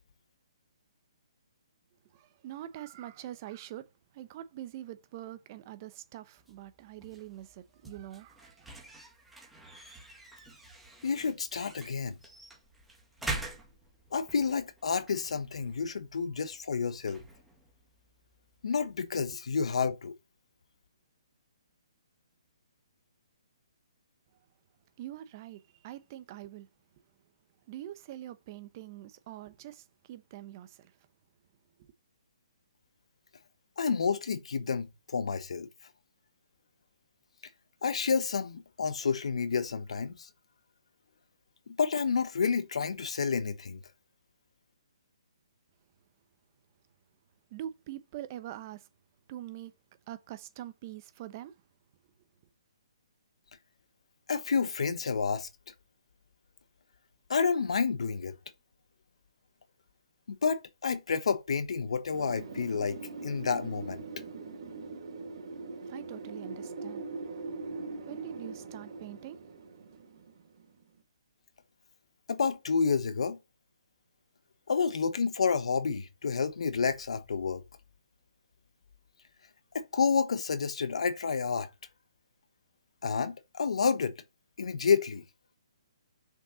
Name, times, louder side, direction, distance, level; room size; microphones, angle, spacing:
voice 1, 2.1-3.8 4.1-8.7 25.0-26.7 27.7-30.9 31.8-31.9 47.5-48.9 49.3-49.7 50.1-51.5 65.9-67.1 68.0-69.4, right 13 dB, 30° right, 0.9 m, -44 dB
sound 1, 6.4-19.1, right 2 dB, 5° right, 1.8 m, -46 dB
voice 2, 11.0-12.2 14.1-17.2 18.6-20.1 33.8-35.7 37.8-40.3 41.8-43.8 54.3-55.5 57.3-58.3 60.3-64.0 72.3-73.4 74.7-77.6 79.7-81.7 83.0-84.1 84.6-85.2, left 5 dB, 75° left, 1.2 m, -29 dB
Wind, 62.1-70.8, right 3 dB, 50° right, 2.8 m, -42 dB
6.5 x 5.3 x 6.9 m
hypercardioid pair, 155°, 3 cm